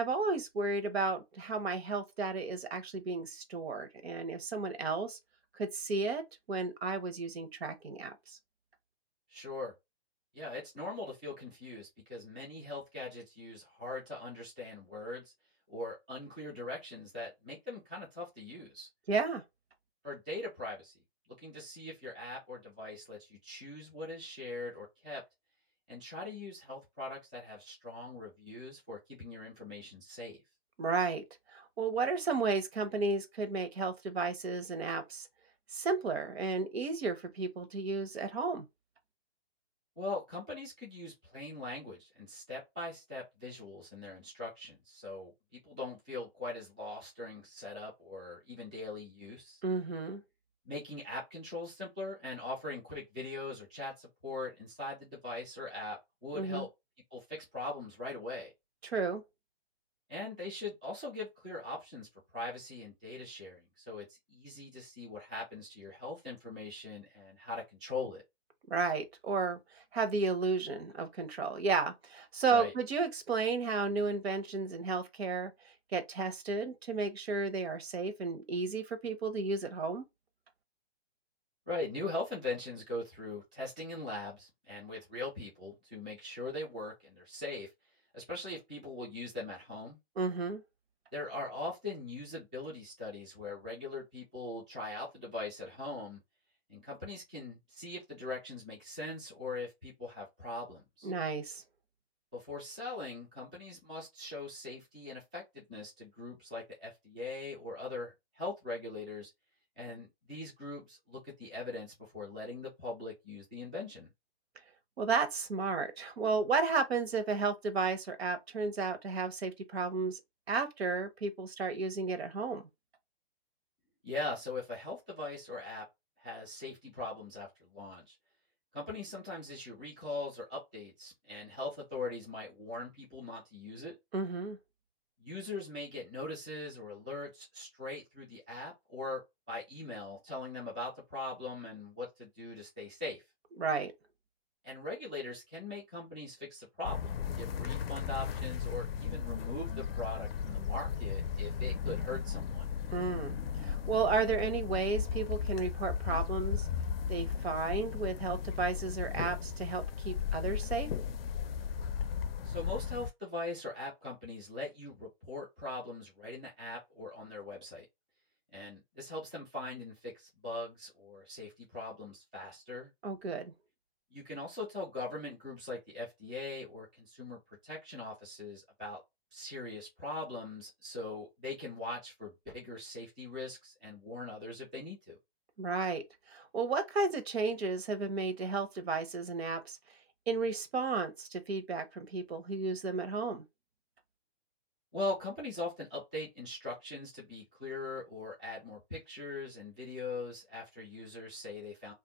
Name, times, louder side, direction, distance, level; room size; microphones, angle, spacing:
voice 1, 0.0-5.2 5.5-6.2 6.5-8.4 19.1-19.4 30.8-31.2 31.5-35.3 35.7-38.7 49.6-50.2 56.3-56.7 58.8-59.2 68.7-75.5 75.9-80.1 90.2-90.6 101.0-101.6 115.0-120.2 120.5-122.6 134.1-134.6 143.6-143.9 152.9-156.7 157.1-160.9 173.0-173.5 185.6-189.8 190.3-193.4, right 4 dB, 75° right, 0.9 m, -33 dB
voice 2, 9.3-9.7 10.3-15.3 15.7-18.9 20.0-20.9 21.4-25.2 25.9-30.4 40.0-45.3 45.6-49.6 50.6-56.7 57.1-58.5 60.1-62.1 62.3-68.2 72.5-72.7 81.7-87.7 88.1-90.0 91.1-96.2 96.7-101.1 102.3-109.3 109.8-114.1 124.0-125.8 126.2-128.2 128.7-133.9 135.2-139.2 139.5-143.2 144.6-147.1 147.4-152.7 162.4-167.8 168.5-172.9 174.1-177.4 177.6-179.0 179.3-185.2 194.9-201.9, left 2 dB, 10° right, 0.3 m, -41 dB
sound 1, 146.8-163.1, left 7 dB, 65° left, 0.4 m, -35 dB
2.5 x 2.1 x 3.9 m
hypercardioid pair, 150°, 32 cm